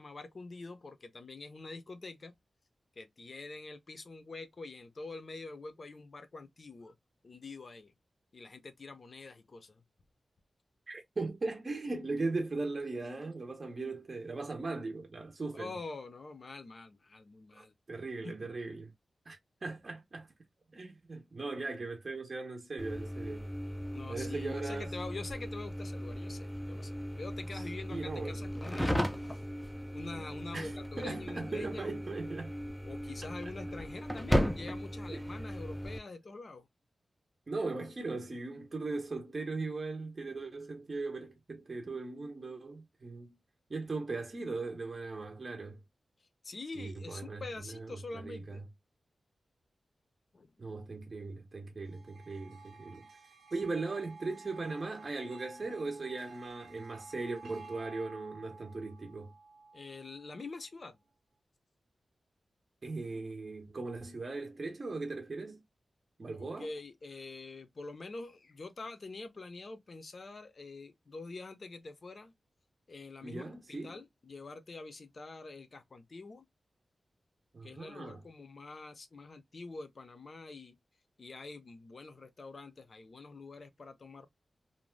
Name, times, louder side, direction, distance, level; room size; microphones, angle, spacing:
voice 1, 0.0-2.3 3.0-6.9 7.2-7.9 8.3-9.8 15.5-17.7 18.2-18.4 23.9-29.4 29.9-31.9 32.8-36.7 46.4-48.6 50.3-50.8 59.7-61.0 66.3-72.3 72.9-76.5 77.6-80.8 81.2-84.3, left 3 dB, 50° left, 0.6 m, -46 dB
voice 2, 10.9-15.8 17.5-18.9 19.3-20.3 20.7-23.5 24.1-24.9 27.5-27.6 27.9-28.4 30.5-32.5 35.1-35.2 35.5-35.6 37.5-43.4 43.7-45.8 46.7-48.7 50.6-53.1 53.5-59.3 62.8-65.6 66.2-66.7 73.2-74.0 77.5-78.2, right 3 dB, 40° right, 0.6 m, -39 dB
sound 1, 22.8-36.0, equal, 5° left, 0.5 m, -36 dB
sound 2, 51.9-60.5, right 3 dB, 85° right, 0.5 m, -52 dB
2.6 x 2.1 x 3.1 m
wide cardioid pair, 110°, 0 cm